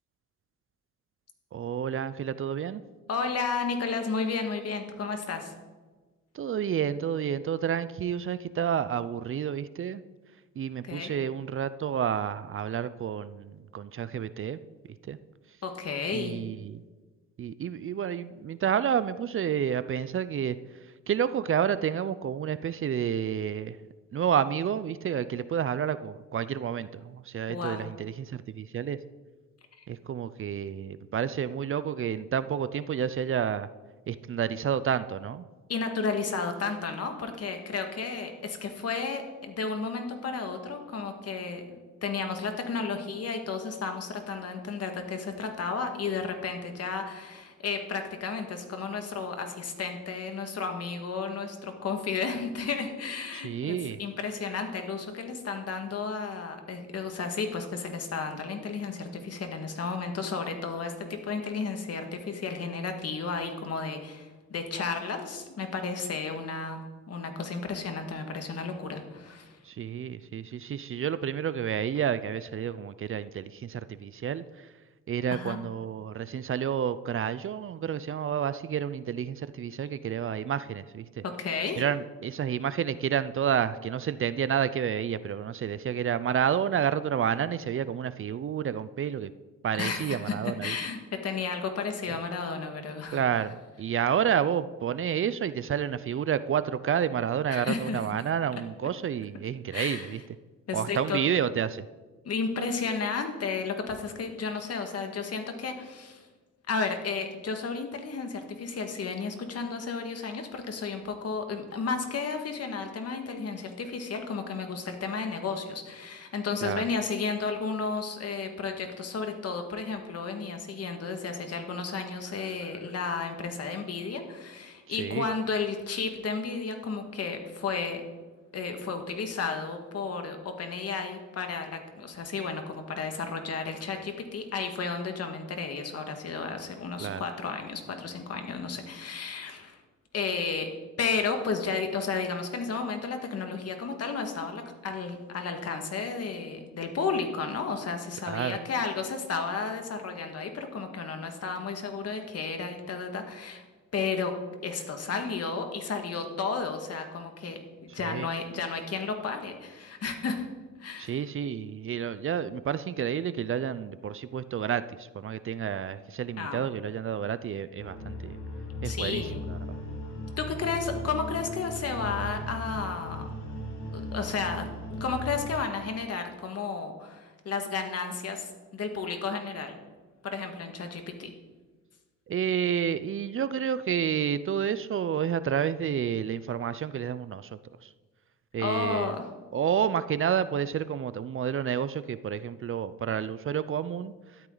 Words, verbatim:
Hola Ángela, ¿todo bien? Hola, Nicolás, muy bien, muy bien. ¿Tú cómo estás? Todo bien, todo bien, todo tranquilo. Sabes que estaba aburrido, ¿viste? Y me Ok, puse un rato a, a hablar con, con ChatGPT, ¿viste? ok. Y, y, y- y bueno, y mientras hablaba me puse a pensar que qué loco que ahora tengamos como una especie de nuevo amigo, ¿viste? Al que le puedas hablar a cu- cualquier momento. O sea, esto de las Wow. inteligencias artificiales. Es como que me parece muy loco que en tan poco tiempo ya se haya estandarizado tanto, ¿no? Y naturalizado tanto, ¿no? Porque creo que es que fue de un momento para otro, como que teníamos la tecnología y todos estábamos tratando de entender de qué se trataba y de repente ya eh, prácticamente es como nuestro asistente, nuestro amigo, nuestro confidente. Es Sí, impresionante el uso que le están dando a, eh, o sea, sí, pues que se le está dando a la inteligencia artificial en este momento, sobre todo este tipo de inteligencia artificial generativa y como de, de charlas, me parece una, una cosa impresionante, me parece una locura. sí, sí, sí, sí, sí. Yo lo primero que veía que había salido como que era inteligencia artificial era Ajá. cuando recién salió Crayon, creo que se llamaba algo así, que era una inteligencia artificial que creaba imágenes, ¿viste? Ok. Pero eran esas imágenes que eran todas, que no se entendía nada que veía, pero no sé, decía que era Maradona agarrando una banana y se veía como una figura con pelo que parecía Maradona, ¿viste? Que tenía algo parecido a Maradona, pero Claro, y ahora vos pones eso y te sale una figura cuatro K de Maradona agarrando una banana, un coso y es increíble, ¿viste? O hasta estoy un todo video te hace. impresionante. Lo que pasa es que yo no sé, o sea, yo siento que a ver, eh, yo sobre inteligencia artificial sí venía escuchando hace varios años porque soy un poco, eh, más que aficionada al tema de inteligencia artificial, como que me gusta el tema de negocios. Entonces Claro, venía siguiendo algunos eh, proyectos, sobre todo, por ejemplo, venía siguiendo desde hace ya algunos años eh, la empresa de Nvidia. Y sí, cuando el chip de Nvidia como que fue, eh, fue utilizado por OpenAI para la, o sea, sí, bueno, como para desarrollar el ChatGPT, ahí fue donde yo me enteré y eso habrá sido hace unos claro. cuatro años, cuatro o cinco años, no sé. Eh, pero pues ya, o sea, digamos que en ese momento la tecnología como tal no estaba al, al- al alcance de- del público, ¿no? O sea, se sabía Claro, que algo se estaba desarrollando ahí, pero como que uno no estaba muy seguro de qué era y ta, ta, ta. Pero esto salió y salió todo, o sea, como que ya no sí, hay, ya no hay quien lo pare. sí, sí. Y lo- ya me parece increíble que lo hayan de por sí puesto gratis, por más que tenga, que sea limitado, Ah, que lo hayan dado gratis, es, es bastante, es sí. buenísimo, la verdad. ¿Tú qué crees? ¿Cómo crees que se va a, o sea, cómo crees que van a generar como las ganancias del público general? Por ejemplo, en ChatGPT. Eh, y yo creo que todo eso es a través de la información que les damos nosotros. Eh, Oh, o más que nada puede ser como un modelo de negocio que, por ejemplo, para el usuario común,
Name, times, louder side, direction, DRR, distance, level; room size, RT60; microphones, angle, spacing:
voice 1, 1.5-2.8 6.3-10.0 10.6-14.6 15.1-15.2 16.1-16.8 17.4-20.6 21.1-23.8 24.1-29.0 29.9-33.7 34.1-35.4 53.3-54.0 69.7-74.7 75.1-81.2 81.8-89.3 89.6-90.8 93.1-100.2 100.7-101.8 116.6-116.8 124.9-125.3 137.0-137.2 148.3-148.6 158.0-158.3 161.0-168.4 168.8-169.2 169.5-169.6 182.3-187.5 187.8-187.9 188.5-189.1 189.5-194.1, right 8 dB, 45° right, 15 dB, 0.5 m, -30 dB
voice 2, 3.1-5.5 10.8-11.1 15.6-16.4 27.5-27.9 29.8-29.9 35.7-69.6 75.3-75.6 81.2-81.8 89.7-93.2 97.5-98.0 99.7-100.1 100.7-101.2 102.3-106.2 106.7-128.0 128.5-139.8 140.1-140.7 141.0-153.6 153.9-154.3 154.6-160.5 160.8-161.2 166.4-166.7 168.8-169.4 170.4-173.3 173.9-179.8 180.2-181.3 188.6-189.3, left 5 dB, 55° left, 5 dB, 1.9 m, -33 dB
sound 1, 167.8-175.6, left 1 dB, 70° left, 2.9 m, -37 dB
13.0 x 12.0 x 4.0 m, 1.3 s
cardioid pair, 90°, 30 cm